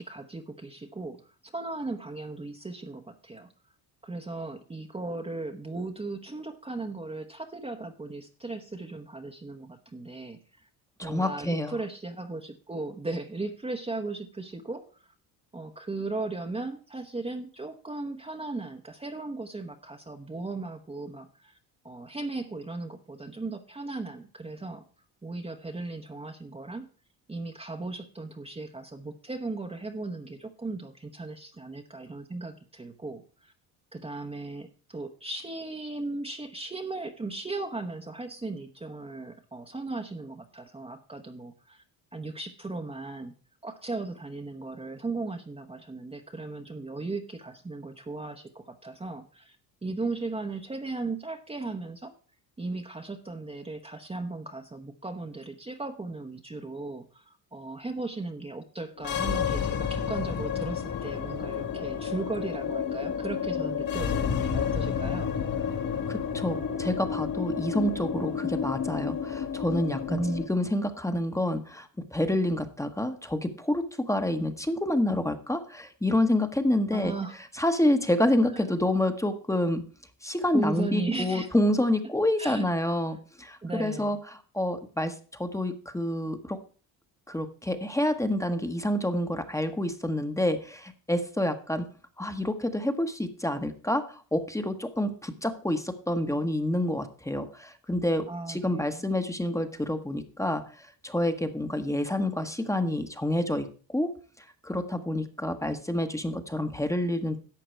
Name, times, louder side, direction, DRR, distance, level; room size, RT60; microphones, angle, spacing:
voice 1, 0.0-3.5 4.0-10.7 11.0-15.1 15.5-21.6 21.8-24.8 25.2-26.9 27.3-33.5 33.9-41.8 42.1-43.3 43.6-49.6 49.8-52.1 52.6-65.3 70.1-70.4 76.9-77.4 78.5-78.6 80.5-81.5 82.4-82.7 83.6-84.2 98.3-99.0, right 3 dB, 15° right, 5 dB, 1.0 m, -36 dB
voice 2, 11.0-11.7 66.1-70.2 70.5-77.1 77.6-79.8 80.2-84.2 84.5-86.6 87.3-91.9 92.2-104.2 104.6-107.4, left 1 dB, 5° left, 8 dB, 1.2 m, -28 dB
sound 1, 59.0-70.5, left 7 dB, 55° left, 1.9 m, -30 dB
11.5 x 7.7 x 4.5 m, 0.40 s
cardioid pair, 105°, 41 cm